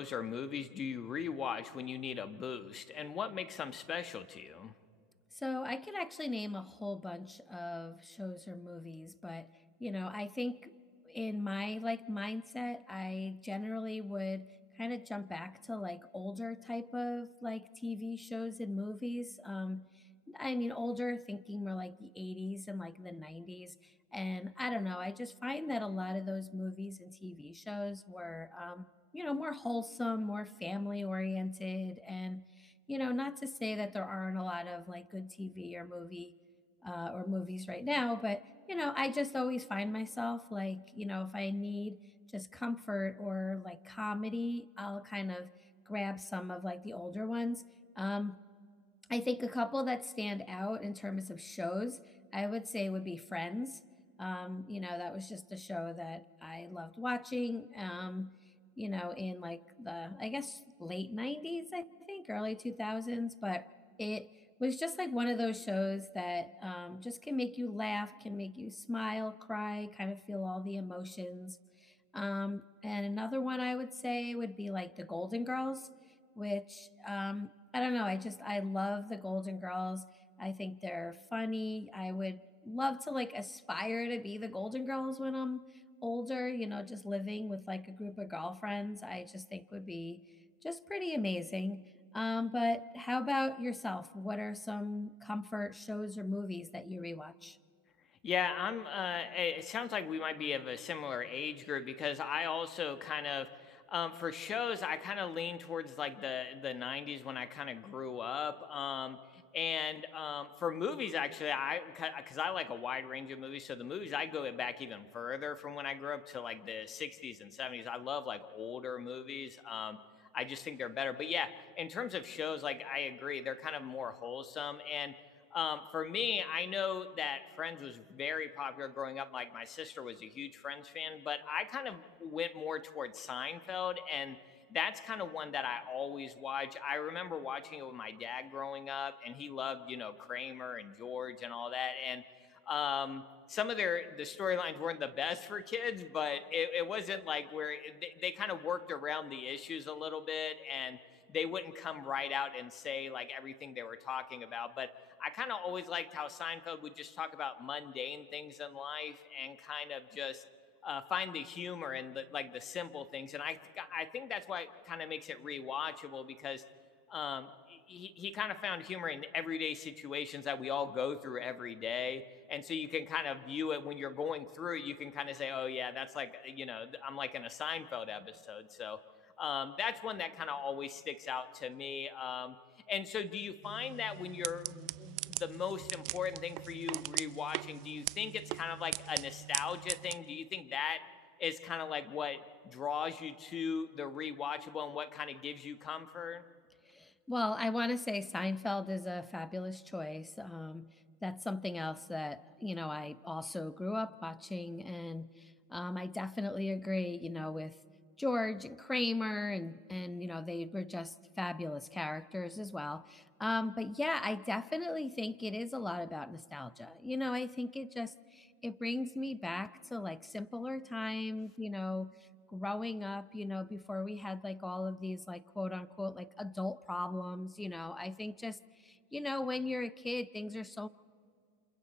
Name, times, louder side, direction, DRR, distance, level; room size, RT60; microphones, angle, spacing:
voice 1, 0.0-4.7 98.2-120.0 120.3-125.1 125.5-134.4 134.7-142.2 142.5-143.2 143.5-151.0 151.3-154.9 155.2-160.4 160.8-166.6 167.1-179.0 179.4-182.5 182.9-191.0 191.4-196.4, left 7 dB, 30° left, 11 dB, 1.1 m, -38 dB
voice 2, 5.3-9.5 9.8-10.7 11.0-19.9 20.3-36.3 36.8-42.0 42.3-45.5 45.9-47.6 48.0-48.4 49.1-52.0 52.3-53.8 54.2-58.3 58.8-63.7 64.0-64.3 64.6-75.9 76.4-80.1 80.4-85.7 86.0-90.2 90.6-97.6 196.9-200.9 201.2-207.8 208.2-222.2 222.5-230.9, left 2 dB, 10° left, 15 dB, 0.7 m, -38 dB
sound 1, 183.6-190.2, right 23 dB, 55° right, 0.5 m, -40 dB
28.0 x 27.0 x 4.3 m, 2.1 s
supercardioid pair, 115°, 0 cm